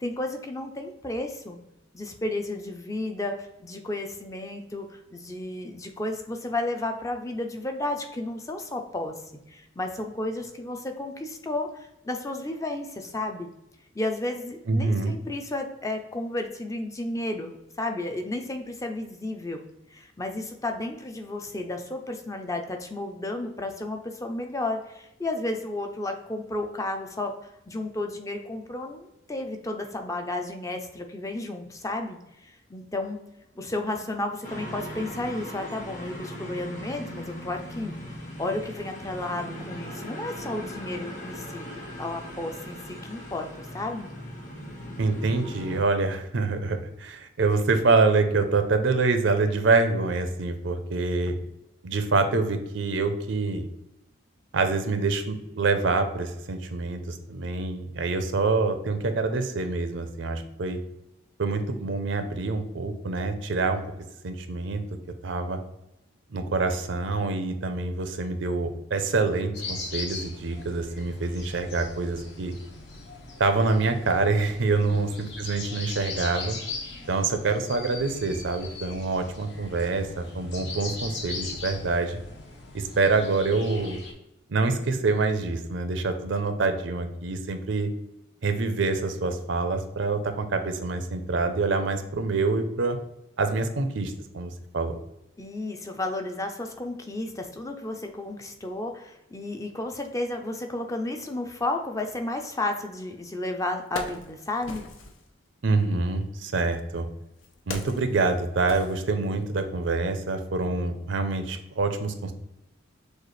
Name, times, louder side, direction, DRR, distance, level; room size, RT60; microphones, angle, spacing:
voice 1, 0.0-1.6 1.9-3.3 3.6-9.1 9.5-13.5 13.9-19.6 19.9-27.3 27.7-33.2 33.6-37.9 38.4-41.7 42.0-44.1 74.8-75.1 95.4-104.8, left 2 dB, 15° left, 4 dB, 0.4 m, -32 dB
voice 2, 14.7-15.2 45.0-51.4 51.8-53.7 54.5-60.8 61.4-63.8 64.2-64.8 65.2-65.6 66.3-72.5 73.4-76.6 77.1-82.2 82.7-84.0 84.5-87.9 88.4-93.0 93.4-95.0 105.6-107.1 107.7-112.3, right 3 dB, 70° right, 8 dB, 0.5 m, -26 dB
sound 1, 34.4-45.8, equal, 40° left, 1.3 m, -39 dB
sound 2, 69.5-84.1, left 3 dB, 65° left, 0.9 m, -39 dB
Wood, 103.1-103.2 103.6-105.3 106.3-109.6 109.9-110.0, left 3 dB, 90° left, 0.7 m, -40 dB
6.4 x 2.4 x 3.1 m, 0.90 s
head